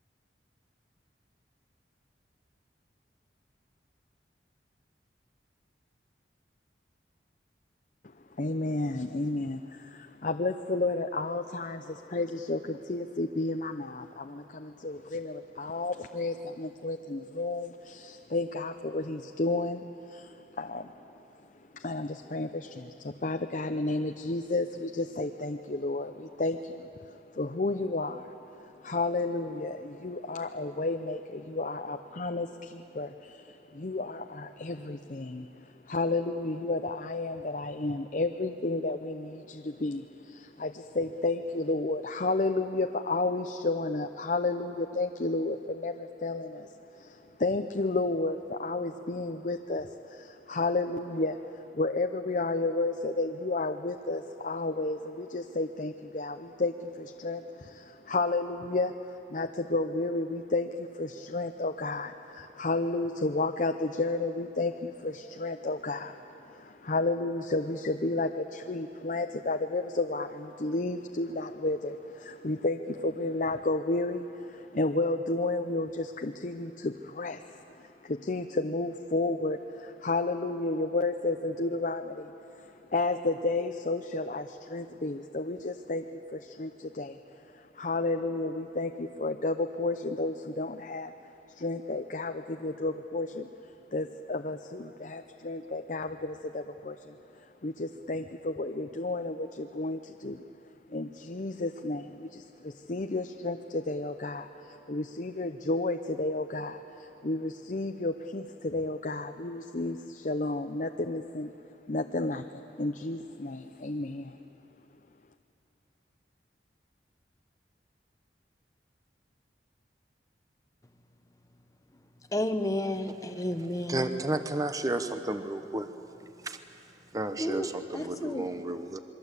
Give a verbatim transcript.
Amen. Amen. I bless the Lord at all times. His praises shall continuously be in my mouth. I want to come into agreement with all the prayers that went forth in the room. Thank God for what he's doing. Um, and I'm just praying for strength. So, Father God, in the name of Jesus, we just say thank you, Lord. We thank you for who you are. Hallelujah. You are a way maker. You are a promise keeper. You are our everything. Hallelujah. You are the I am that I am. Everything that we need you to be. I just say thank you, Lord. Hallelujah for always showing up. Hallelujah. Thank you, Lord, for never failing us. Thank you, Lord, for always being with us. Hallelujah. Wherever we are, your word said that you are with us always. And we just say thank you, God. We thank you for strength. Hallelujah. Not to grow weary. We thank you for strength, oh God. Hallelujah. To walk out the journey. We thank you for strength, oh God. Hallelujah. So we should be like a tree planted by the rivers of water whose leaves do not wither. We thank you for we will not go weary and well doing. We will just continue to press, continue to move forward. Hallelujah. Your word says in Deuteronomy, as the day, so shall our strength be. So we just thank you for strength today. Hallelujah. We thank you for a double portion. Those who don't have strength, that God will give you a double portion. Those of us who have strength, that God will give us a double portion. We just thank you for what you're doing and what you're going to do. In Jesus' name, we just receive your strength today, oh God. We receive your joy today, oh God. We receive your peace today, oh God. We receive shalom, nothing missing, nothing lacking. In Jesus' name, amen. Amen. Amen. Can, can I can I share something real quick? Can I share something with the room real quick?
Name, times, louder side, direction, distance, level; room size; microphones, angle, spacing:
voice 1, 8.3-20.9 21.7-28.3 28.6-46.7 46.9-77.4 77.7-82.3 82.6-87.2 87.5-91.1 91.5-93.5 93.9-97.1 97.6-100.4 100.9-111.5 111.9-114.4, left 2 dB, 45° left, 0.7 m, -32 dB
voice 2, 122.3-124.2 127.4-128.5, left 1 dB, 20° left, 1.1 m, -32 dB
voice 3, 123.9-125.9 126.4-126.6 127.1-129.0, right 2 dB, 20° right, 1.0 m, -32 dB
27.5 x 23.0 x 8.3 m
head